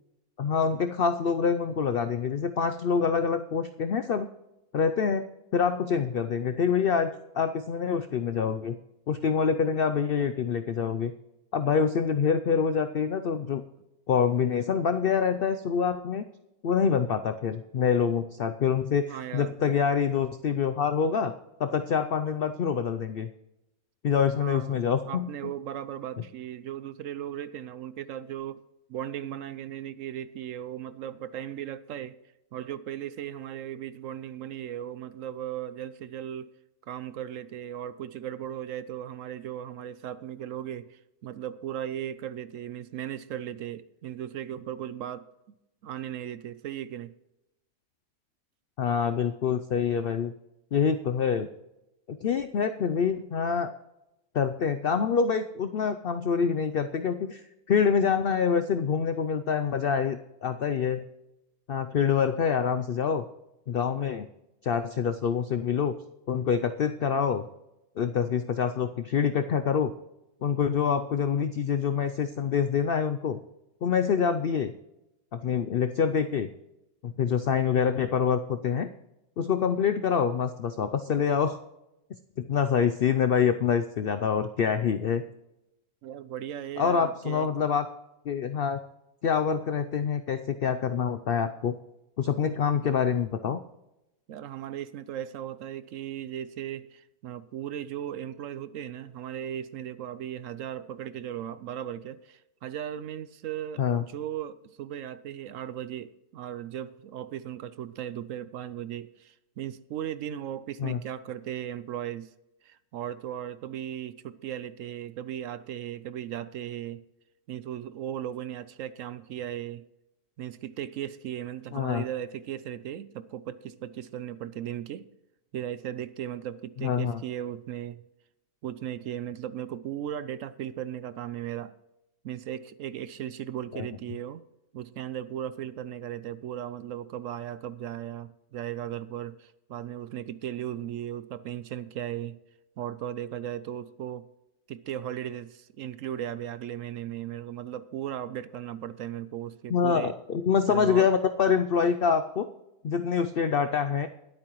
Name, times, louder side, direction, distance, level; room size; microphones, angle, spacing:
voice 1, 0.4-4.3 4.7-8.8 9.1-11.1 11.5-13.6 14.1-16.2 16.6-21.3 21.6-23.3 24.0-25.3 26.2-26.3 48.8-50.3 50.7-51.5 52.1-53.7 54.3-61.0 61.7-63.2 63.7-64.3 64.6-66.0 66.3-67.5 68.0-69.9 70.4-73.4 73.8-74.7 75.3-76.5 77.0-78.9 79.4-81.6 82.4-85.2 86.8-87.9 88.3-88.8 89.2-91.8 92.2-93.6 103.8-104.0 110.8-111.0 121.7-122.0 126.8-127.2 133.7-133.9 149.7-152.5 152.8-154.1, left 7 dB, 90° left, 0.5 m, -26 dB
voice 2, 19.1-19.6 24.4-24.8 25.1-28.6 28.9-32.2 32.5-36.5 36.9-45.3 45.8-47.1 86.0-87.5 94.3-112.3 112.6-117.0 117.5-119.8 120.4-125.1 125.5-128.0 128.6-131.7 132.2-134.4 134.7-142.4 142.8-144.3 144.7-150.2 150.7-151.1, right 11 dB, 70° right, 0.8 m, -37 dB
21.0 x 8.6 x 3.1 m
omnidirectional pair, 1.6 m